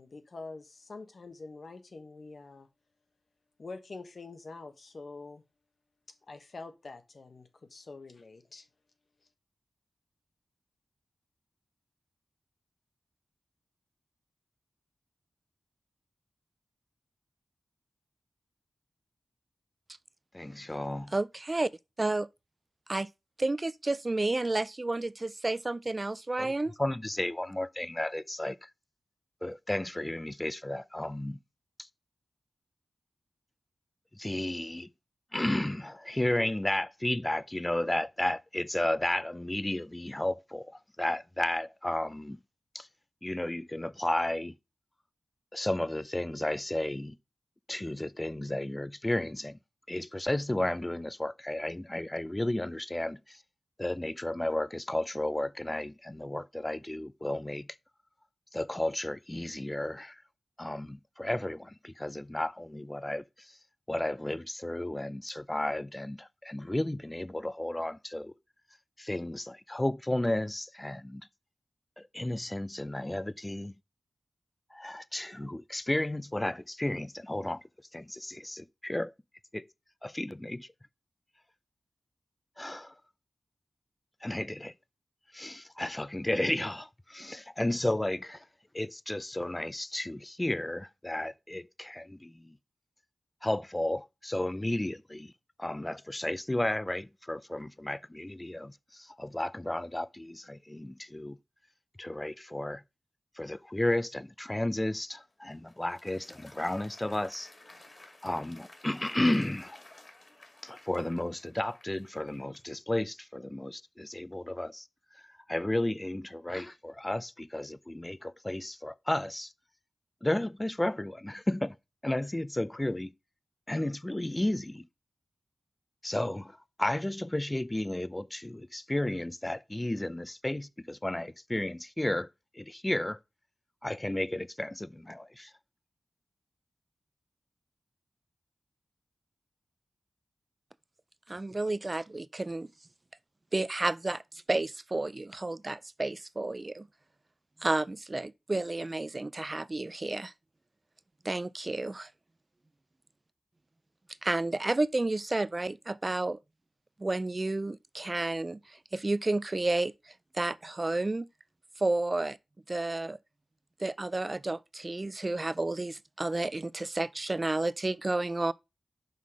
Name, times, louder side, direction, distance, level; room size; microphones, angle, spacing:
voice 1, 0.0-2.7 3.6-5.4 6.3-8.7, left 3 dB, 65° left, 1.3 m, -46 dB
voice 2, 20.3-21.1 26.4-26.5 26.8-28.7 29.4-31.4 34.1-34.9 35.3-42.4 42.7-42.9 43.2-44.5 45.5-47.2 47.7-49.6 49.9-53.4 53.8-57.7 58.5-60.2 60.6-63.5 63.9-68.3 69.0-71.2 72.0-73.7 74.7-77.6 77.9-79.1 79.5-79.7 80.0-80.7 82.6-82.9 84.2-84.7 85.3-88.4 88.7-92.5 93.4-95.3 95.6-101.4 102.0-102.8 103.4-107.5 108.2-109.8 110.6-114.9 115.5-119.5 120.2-121.8 122.0-123.1 123.7-124.8 126.0-132.3 132.5-133.2 133.8-135.5, left 1 dB, 20° left, 0.5 m, -33 dB
voice 3, 21.1-21.7 22.0-22.3 22.9-23.1 23.4-26.7 141.3-142.7 143.5-144.2 144.5-146.9 147.6-150.3 151.2-152.1 154.2-156.4 157.0-161.3 161.8-162.4 162.7-163.2 163.8-168.5, right 2 dB, 35° right, 0.4 m, -31 dB
Applause, 105.1-112.8, left 2 dB, 45° left, 2.2 m, -55 dB
5.7 x 5.6 x 4.8 m
wide cardioid pair, 65°, 0 cm